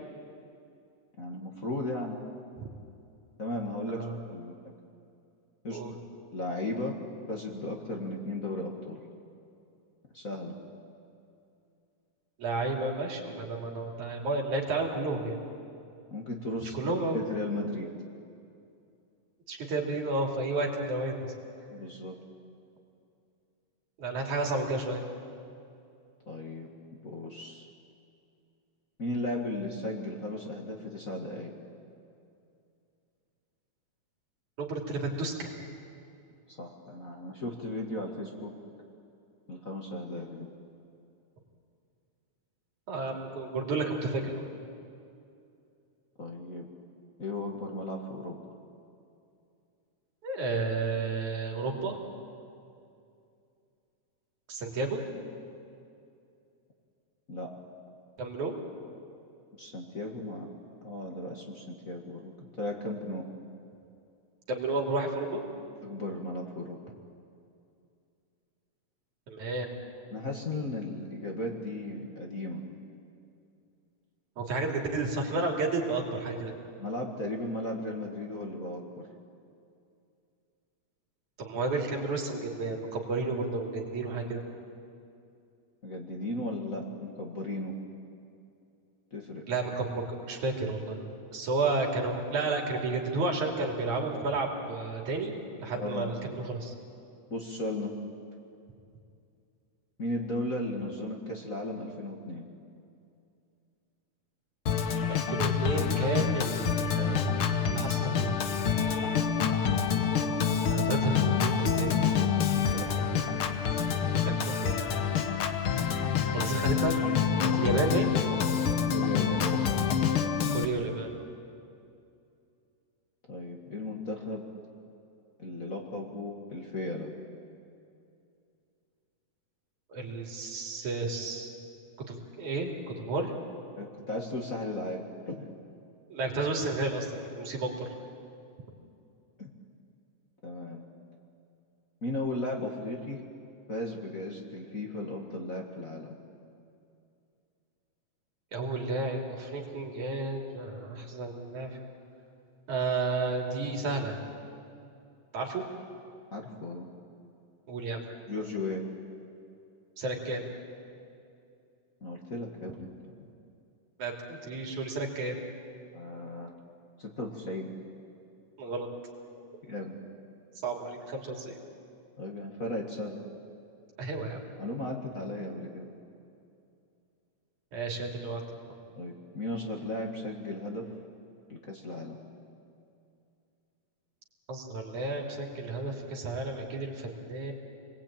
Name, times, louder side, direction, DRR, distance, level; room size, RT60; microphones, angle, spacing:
voice 1, 1.2-2.2 3.4-4.7 5.6-5.9 6.3-7.0 7.3-9.0 10.1-10.6 16.1-16.8 17.1-17.9 21.7-22.2 26.3-26.7 27.0-27.7 29.0-31.5 36.5-38.6 39.5-40.5 46.2-46.7 47.2-48.5 57.3-57.5 59.6-60.5 60.8-63.3 65.8-66.8 70.1-72.6 76.8-79.0 85.8-87.8 89.1-89.4 95.7-96.1 97.3-98.0 100.0-102.5 112.3-113.0 118.9-119.9 123.3-124.5 125.4-127.1 133.8-135.5 139.4-139.5 140.4-140.8 142.0-143.2 143.7-146.2 156.3-156.9 157.9-158.0 158.3-158.8 162.0-162.8 163.0-163.3 165.9-166.5 167.0-167.7 169.7-170.0 172.2-173.2 174.6-175.9 179.0-180.9 181.5-182.2, left 1 dB, 30° left, 0 dB, 2.0 m, -36 dB
voice 2, 12.4-15.4 16.6-17.2 19.5-21.3 24.0-25.0 34.6-35.5 42.9-44.5 50.2-52.0 54.5-55.0 58.2-58.5 64.5-65.4 69.3-69.7 74.4-76.5 81.4-84.4 89.5-91.0 91.3-96.7 105.1-108.7 110.7-112.0 112.8-113.4 114.1-115.2 116.3-117.1 117.4-118.1 120.5-121.3 129.9-131.5 132.0-133.3 136.1-137.9 148.5-151.8 152.7-154.2 155.3-155.6 157.7-158.0 160.0-160.5 164.0-165.5 168.6-168.9 170.6-171.6 174.0-174.4 177.7-178.4 184.5-187.5, right 3 dB, 80° right, 0 dB, 4.4 m, -32 dB
Organ, 104.7-120.7, left 7 dB, 60° left, 1.6 m, -27 dB
28.5 x 21.0 x 8.9 m, 2.5 s
omnidirectional pair, 3.4 m